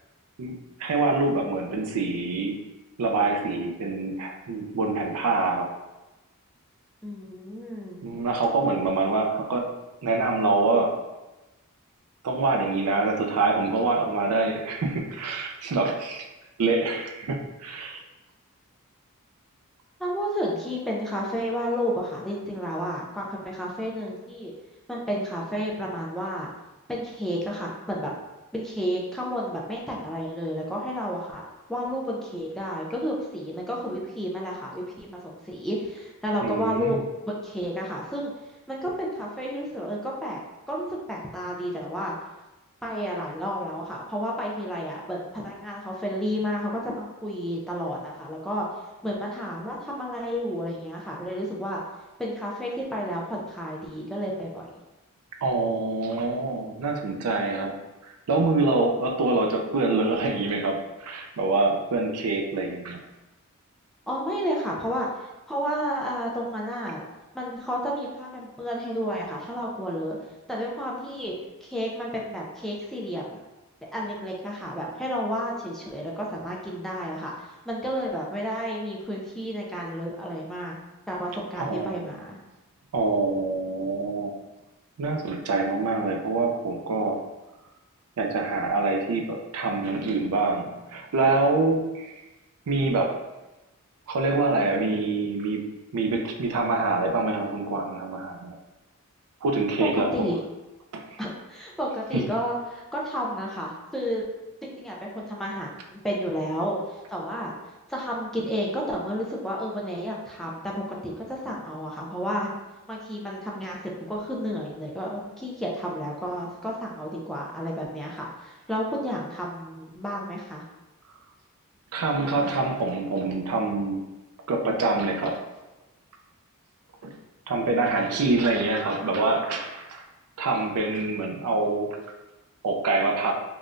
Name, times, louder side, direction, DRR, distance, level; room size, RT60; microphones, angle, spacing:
voice 1, 0.4-2.6 3.0-5.7 8.0-9.7 10.0-10.9 12.2-16.3 16.6-18.0 36.4-37.0 55.4-57.8 58.0-63.0 81.6-82.1 82.9-84.3 85.0-87.2 88.2-92.1 92.7-93.2 94.1-95.6 95.9-98.6 99.4-100.3 100.9-101.0 102.1-102.2 121.9-124.1 124.5-125.4 127.0-127.1 127.5-130.0 130.4-131.9 132.6-133.3, right 3 dB, 80° right, 3 dB, 0.4 m, -25 dB
voice 2, 7.0-8.0 20.0-24.5 24.9-26.5 26.9-28.1 28.5-37.0 37.3-38.3 38.7-40.4 40.7-42.1 42.8-48.7 49.0-51.8 52.2-54.7 64.1-67.0 67.3-70.2 70.5-71.4 71.6-73.4 73.9-77.3 77.7-80.8 81.1-82.4 99.8-100.4 101.2-104.2 104.6-107.5 107.9-112.5 112.9-113.8 114.1-120.6, equal, ahead, -3 dB, 0.4 m, -31 dB
3.5 x 2.2 x 2.5 m, 1.0 s
head